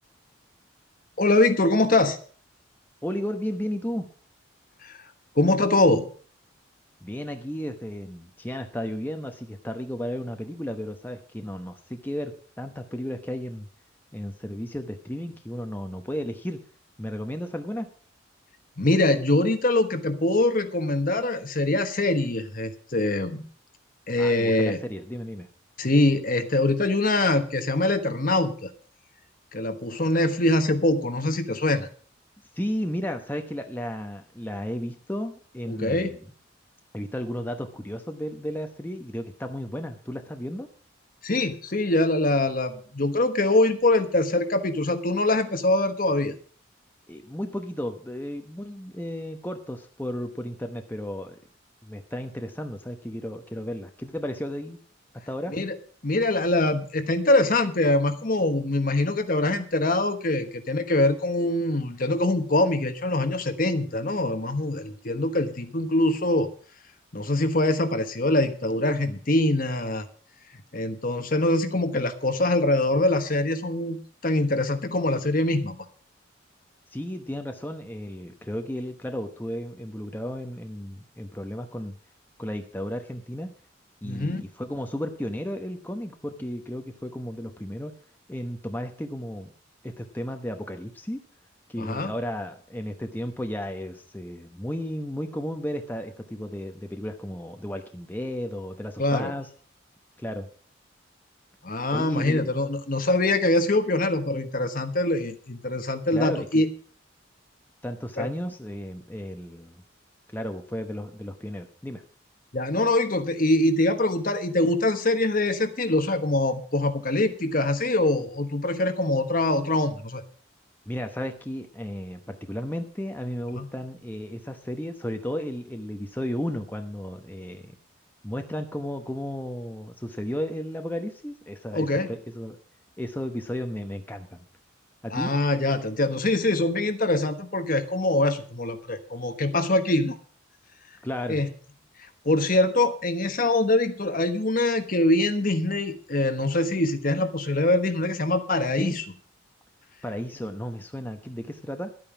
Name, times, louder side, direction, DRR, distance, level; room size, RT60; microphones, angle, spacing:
voice 1, 1.2-2.2 4.8-5.0 5.4-6.1 18.8-23.4 24.1-24.8 25.8-28.7 29.5-31.9 35.7-36.1 41.2-46.3 55.5-55.8 56.0-66.5 67.1-70.1 70.7-75.8 84.0-84.4 91.8-92.1 99.0-99.3 101.6-106.7 108.2-108.3 112.5-120.2 123.6-123.7 131.7-132.1 135.1-140.2 141.3-141.5 142.2-149.0, left 2 dB, 45° left, 8 dB, 1.2 m, -23 dB
voice 2, 3.0-4.1 7.0-13.7 14.1-16.6 17.0-17.9 24.2-25.5 32.5-36.2 36.9-40.7 47.1-51.4 51.8-54.8 55.3-55.6 76.9-81.9 82.4-83.5 84.0-87.9 88.3-89.5 89.8-91.2 91.7-99.5 100.2-100.5 101.9-102.4 106.1-106.6 107.8-109.8 110.3-112.0 120.9-127.8 128.2-132.6 133.0-134.4 135.0-135.3 141.0-141.4 148.8-148.9 150.0-151.9, equal, 10° left, 5 dB, 1.0 m, -33 dB
12.0 x 9.0 x 6.0 m, 0.43 s
head